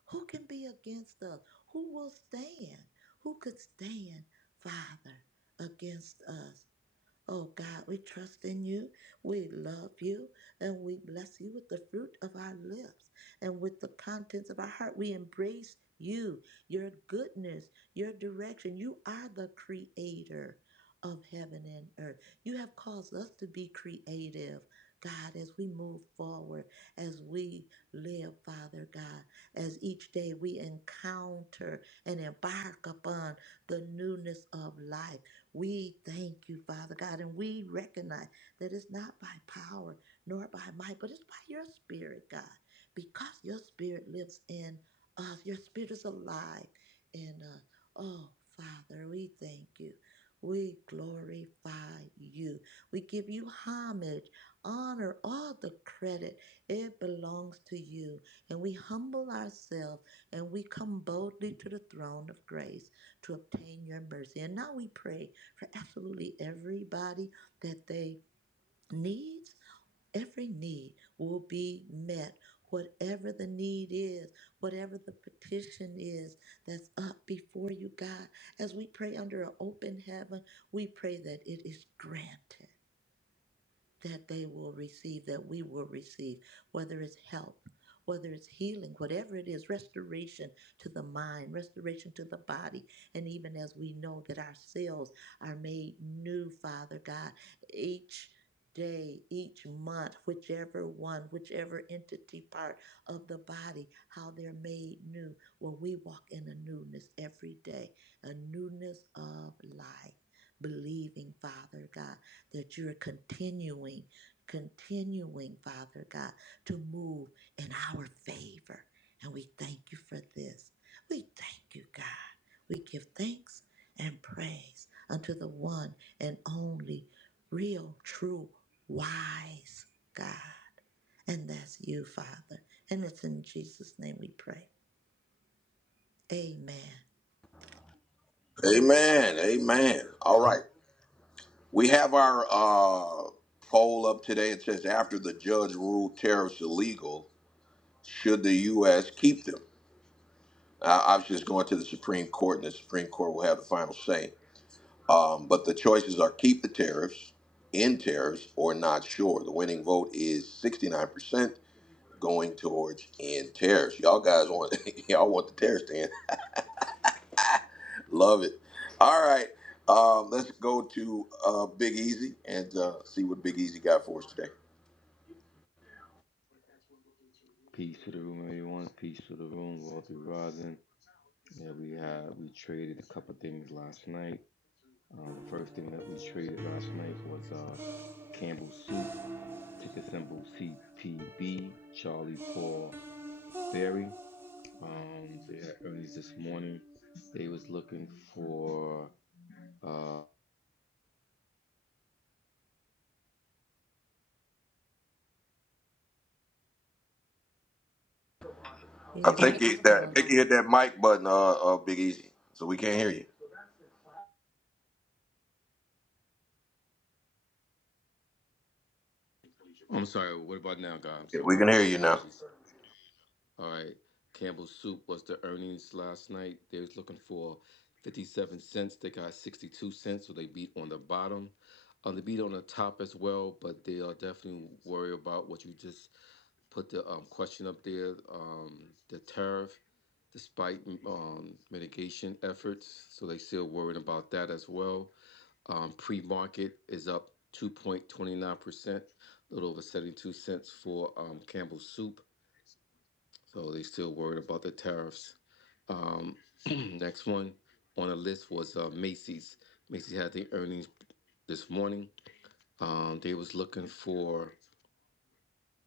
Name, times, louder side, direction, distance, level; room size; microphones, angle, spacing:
voice 1, 0.1-4.2 4.6-5.2 5.6-6.5 7.3-15.7 16.0-44.8 45.2-47.6 48.0-48.3 48.6-68.2 68.9-69.8 70.1-75.2 75.4-82.6 84.0-87.5 87.8-98.3 98.7-118.8 119.2-122.3 122.7-123.6 124.0-128.5 128.9-129.8 130.1-130.7 131.3-134.7 136.3-137.0 137.6-137.8 209.1-209.6 209.9-210.1, right 3 dB, 65° right, 0.7 m, -41 dB
voice 2, 138.6-140.6 141.7-143.3 143.7-147.2 148.0-149.6 150.8-154.3 155.1-157.3 157.7-161.5 162.2-174.5 208.4-208.8 209.1-212.2 212.6-213.2 213.5-213.6 214.1-214.2 221.3-222.2, equal, 5° left, 0.6 m, -26 dB
voice 3, 176.7-177.3 177.7-180.8 181.5-184.4 184.8-187.9 188.3-189.1 189.8-192.9 193.7-194.1 194.8-200.3 219.6-222.3 222.8-223.1 223.6-224.0 224.3-236.4 236.7-239.8 240.3-247.2 247.5-252.2 253.5-255.3 255.6-257.6 258.0-260.9 261.5-262.5 262.8-264.6, left 4 dB, 65° left, 0.5 m, -39 dB
sound 1, 185.3-197.9, right 1 dB, 15° right, 0.9 m, -46 dB
14.0 x 5.5 x 3.6 m
head